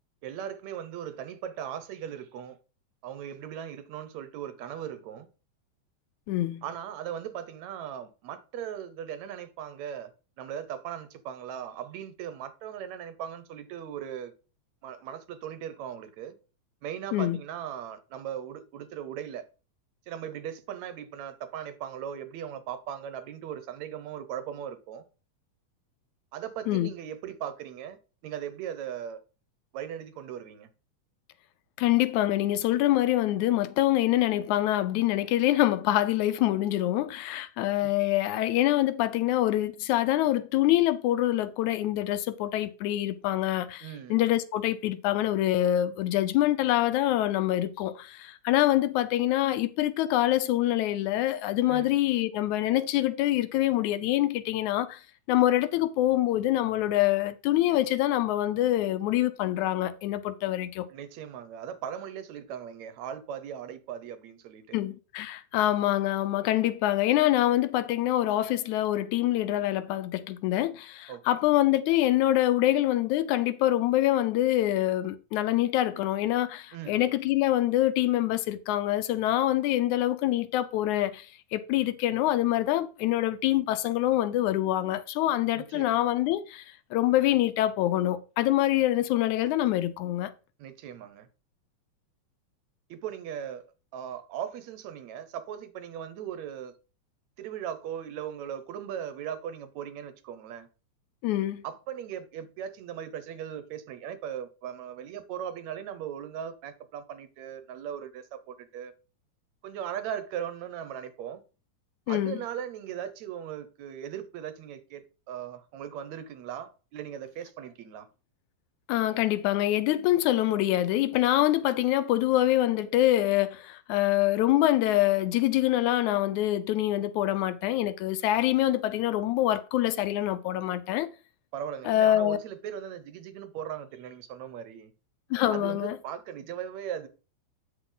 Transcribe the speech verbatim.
எல்லாருக்குமே வந்து ஒரு தனிப்பட்ட ஆசைகள் இருக்கும். அவங்க எப்டி எப்டிலாம் இருக்கணும்னு சொல்லிட்டு ஒரு கனவு இருக்கும். ம். ஆனா, அத வந்து பார்த்தீங்கன்னா, மற்றவர்கள் என்ன நினைப்பாங்க? நம்மள ஏதாவது தப்பா நினைச்சுப்பாங்களா? அப்டின்ட்டு மற்றவங்க என்ன நினைப்பாங்கன்னு சொல்லிட்டு ஒரு ம மனசுல தோணிட்டே இருக்கும் அவங்களுக்கு. மெயினா ம். பார்த்தீங்கன்னா, நம்ம உடு உடுத்துற உடையில. சரி நம்ம இப்டி டிரெஸ் பண்ணா இப்டி இப்ப நான் தப்பா நினைப்பாங்களோ? எப்டி அவங்க பார்ப்பாங்கன்னு அப்டின்ட்டு ஒரு சந்தேகமும், ஒரு குழப்பமும் இருக்கும். அத பத்தி ம். நீங்க எப்படி பார்க்குறீங்க? நீங்க அத எப்படி அத வழிநடத்தி கொண்டு வருவீங்க? கண்டிப்பாங்க. நீங்க சொல்ற மாரி வந்து மத்தவங்க என்ன நினைப்பாங்க அப்படின்னு நினைக்கிறதிலேயே நம்ம பாதி லைஃப் முடிஞ்சிரும். அ ம். ஏன்னா வந்து பார்த்தீங்கன்னா, ஒரு சாதாரண ஒரு துணியில போடுறதுல கூட இந்த ட்ரெஸ் போட்டா இப்படி இருப்பாங்க. இந்த ம். ட்ரெஸ் போட்டா இப்படி இருப்பாங்கன்னு ஒரு ஒரு ஜட்ஜ்மெண்டலா தான் நம்ம இருக்கோம். ஆனா வந்து பார்த்தீங்கன்னா, இப்ப இருக்க கால சூழ்நிலையில அது மாதிரி ம். நம்ம நெனச்சுக்கிட்டு இருக்கவே முடியாது. ஏன்னு கேட்டீங்கன்னா, நம்ம ஒரு இடத்துக்கு போகும்போது நம்மளோட துணிய வச்சு தான் நம்ம வந்து முடிவு பண்றாங்க, என்ன பொறுத்தவரைக்கும். நிச்சயமாங்க. அதான் பழமொழியிலே சொல்லியிருக்காங்களேங்க. "ஆள் பாதி, ஆடை பாதி" அப்படின்னு சொல்லிட்டு. ம். ஆமாங்க, ஆமா. கண்டிப்பாங்க. ஏன்னா நான் வந்து பார்த்தீங்கன்னா, ஒரு ஆஃபீஸ்ல ஒரு டீம் லீடரா வேல பார்த்துட்டு இருந்தேன். ஓகே. அப்போ வந்துட்டு என்னோட உடைகள் வந்து கண்டிப்பா ரொம்பவே வந்து நல்லா நீட்டா இருக்கணும். ஏன்னா, ம். எனக்கு கீழ வந்து டீம் மெம்பர்ஸ் இருக்காங்க. ஸோ நான் வந்து எந்த அளவுக்கு நீட்டா போறேன், எப்படி இருக்கேனோ, அது மாரி தான் என்னோட டீம் பசங்களும் வந்து வருவாங்க. ஸோ அந்த இடத்துல நிச்சயமா, நான் வந்து ரொம்பவே நீட்டா போகணும். அது மாரியான சூழ்நிலைகள் தான் நம்ம இருக்கோங்க. நிச்சயமாங்க. இப்போ நீங்க அ ஆஃபீஸ்ன்னு சொன்னீங்க. சப்போஸ் இப்ப நீங்க வந்து ஒரு திருவிழாக்கோ, இல்ல உங்களோட குடும்ப விழாக்கோ நீங்க போறீங்கன்னு வச்சுக்கோங்களேன். ம். அப்ப நீங்க எப் எப்பயாச்சும் இந்த மாரி பிரச்சனைகள் ஃபேஸ் பண்ணி ஏன்னா இப்ப நம்ம வெளிய போறோம் அப்டின்னாலே நம்ம ஒழுங்கா மேக்கப்லாம் பண்ணிட்டு, நல்ல ஒரு ட்ரெஸ்ஸா போட்டுட்டு, கொஞ்சம் அழகா இருக்கணும்னு நம்ம நெனைப்போம். ம். அதனால நீங்க ஏதாச்சும் உங்களுக்கு எதிர்ப்பு ஏதாச்சும் நீங்க கேட் அ உங்களுக்கு வந்திருக்குங்களா? இல்ல நீங்க அத ஃபேஸ் பண்ணியிருக்கீங்களா? ஆ கண்டிப்பாங்க. எதிர்ப்புன்னு சொல்ல முடியாது. இப்ப நான் வந்து பார்த்தீங்கன்னா, பொதுவாவே வந்துட்டு அ ரொம்ப அந்த ஜிகு ஜிகுன்னுலாம் நான் வந்து துணி வந்து போட மாட்டேன். எனக்கு சாரியுமே வந்து பார்த்தீங்கன்னா, ரொம்ப ஒர்க் உள்ள சாரிலாம் நான் போட மாட்டேன். பரவால்லங்க. இல்ல ஆனா ஒரு சில பேர் வந்து அந்த ஜிகு ஜிகுன்னு போடுறாங்க தெரியுங்களா? நீங்க சொன்ன மாரி. அது ஆமாங்க. வந்து பார்க்க நிஜமாவே அது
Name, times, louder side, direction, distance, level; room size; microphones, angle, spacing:
voice 1, 0.2-2.6 3.0-5.3 6.6-10.1 10.4-14.3 14.8-16.3 16.8-19.4 20.1-25.0 26.3-28.0 28.2-29.2 29.7-30.7 37.8-37.9 43.8-44.2 51.7-52.0 60.9-64.8 71.1-71.2 76.7-77.0 85.5-86.0 90.6-91.3 92.9-93.7 93.9-96.7 97.4-100.7 101.6-108.9 109.6-111.4 112.1-118.1 131.5-134.9 135.5-137.1, right 9 dB, 75° right, 2.1 m, -38 dB
voice 2, 6.3-6.6 17.1-17.4 26.7-26.9 31.8-55.0 55.3-60.9 64.7-90.3 101.2-101.6 112.1-112.4 118.9-131.1 131.9-132.4 135.3-136.0, left 14 dB, 80° left, 2.1 m, -25 dB
8.9 x 5.9 x 3.9 m
omnidirectional pair, 3.4 m